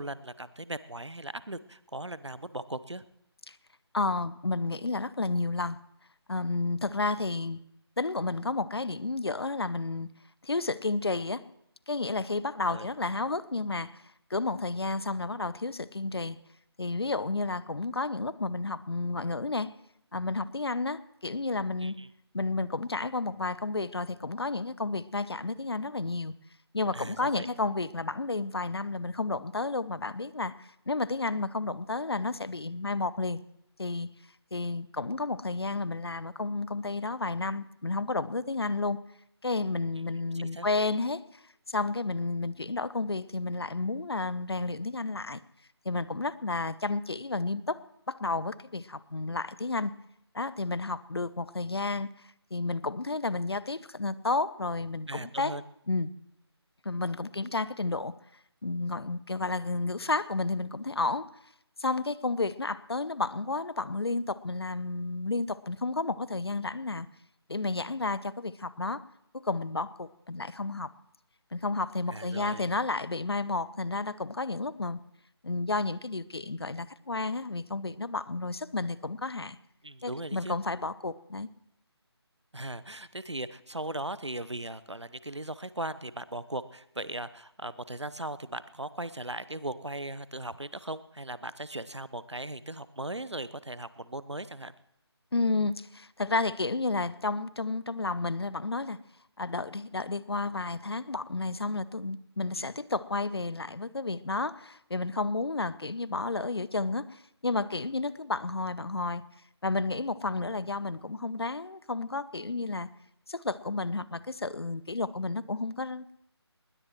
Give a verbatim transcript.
lần là cảm thấy mệt mỏi hay là áp lực, có lần nào muốn bỏ cuộc chưa? Ờ, mình nghĩ là rất là nhiều lần. Ờm, thực ra thì tính của mình có một cái điểm dở là mình thiếu sự kiên trì á, cái nghĩa là khi bắt đầu thì Rồi, rất là háo hức nhưng mà cứ một thời gian xong là bắt đầu thiếu sự kiên trì. Thì ví dụ như là cũng có những lúc mà mình học, ngoại ngữ nè, à, mình học tiếng Anh á, kiểu như là, mình ừm, mình mình cũng trải qua một vài công việc rồi thì cũng có những cái công việc va chạm với tiếng Anh rất là nhiều. Nhưng mà cũng à, có ra những vậy. cái công việc là bẵng đi vài năm là mình không đụng tới luôn, mà bạn biết là nếu mà tiếng Anh mà không đụng tới là nó sẽ bị mai một liền. Thì thì cũng có một thời gian là mình làm ở công công ty đó vài năm, mình hông có đụng tới tiếng Anh luôn, cái mình Ừm, mình chính mình xác. quên hết, xong cái mình mình chuyển đổi công việc thì mình lại muốn là rèn luyện tiếng Anh lại, thì mình cũng rất là chăm chỉ và nghiêm túc bắt đầu với cái việc học lại tiếng Anh. Đó, thì mình học được một thời gian thì mình cũng thấy là mình giao tiếp kh ờ, tốt, rồi mình À, cũng tốt test hơn. ừm. Rồi mình cũng kiểm tra cái trình độ, ừm, gọi kiểu, gọi là, ngữ pháp của mình thì mình cũng thấy ổn. Xong cái công việc nó ập tới nó bận quá, nó bận liên tục, mình làm liên tục, mình không có một cái thời gian rảnh nào để mà giãn ra cho cái việc học đó. Cuối cùng mình bỏ cuộc, mình lại không học. Mình không học thì một À, thời gian rồi, thì nó lại bị mai một, thành ra là cũng có những lúc mà, ừm, do những cái điều kiện, gọi là, khách quan á, vì công việc nó bận rồi sức mình thì cũng có hạn, ừm, cái đúng rồi đấy mình chứ. cũng phải bỏ cuộc, đấy. À, thế thì sau đó thì vì, à, gọi là, những cái lý do khách quan thì bạn bỏ cuộc. Vậy, à, ờ, một thời gian sau thì bạn có quay trở lại cái guồng quay, a, tự học đấy nữa không? Hay là bạn sẽ chuyển sang một cái hình thức học mới, rồi có thể học một môn mới chẳng hạn? Ừm, thật ra thì, kiểu như là, trong trong trong lòng mình á vẫn nói là, à, đợi đi, đợi đi qua vài tháng bận này xong là tui mình sẽ tiếp tục quay về lại với cái việc đó, vì mình không muốn là, kiểu như, bỏ lỡ giữa chừng á. Nhưng mà, kiểu như, nó cứ bận hoài, bận hoài, và mình nghĩ một phần nữa là do mình cũng không ráng, không có, kiểu như là, sức lực của mình hoặc là cái sự kỷ luật của mình nó cũng không có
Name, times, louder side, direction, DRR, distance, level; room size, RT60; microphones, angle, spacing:
voice 1, 0.0-3.0 12.7-12.9 21.8-22.1 26.9-27.5 40.0-40.1 40.3-40.7 55.1-55.6 72.1-72.7 79.8-80.5 82.5-94.7 102.6-102.7, right 1 dB, 90° right, 16 dB, 0.9 m, -38 dB
voice 2, 3.9-5.8 6.3-7.6 8.0-10.1 10.4-11.4 11.9-14.0 14.3-16.4 16.8-19.7 20.1-21.9 22.3-26.3 26.7-33.4 33.8-34.1 34.5-39.0 39.4-41.2 41.7-45.4 45.8-47.8 48.1-49.9 50.3-52.1 52.5-55.5 55.9-56.1 56.8-58.1 58.6-61.3 61.8-67.1 67.5-69.0 69.3-70.9 71.5-75.0 75.4-79.6 80.0-81.5 95.3-99.0 99.4-109.2 109.6-112.9 113.3-116.1, left 3 dB, 65° left, 18 dB, 0.7 m, -31 dB
20.0 x 20.0 x 3.1 m, 0.77 s
figure-of-eight pair, 155°, 14 cm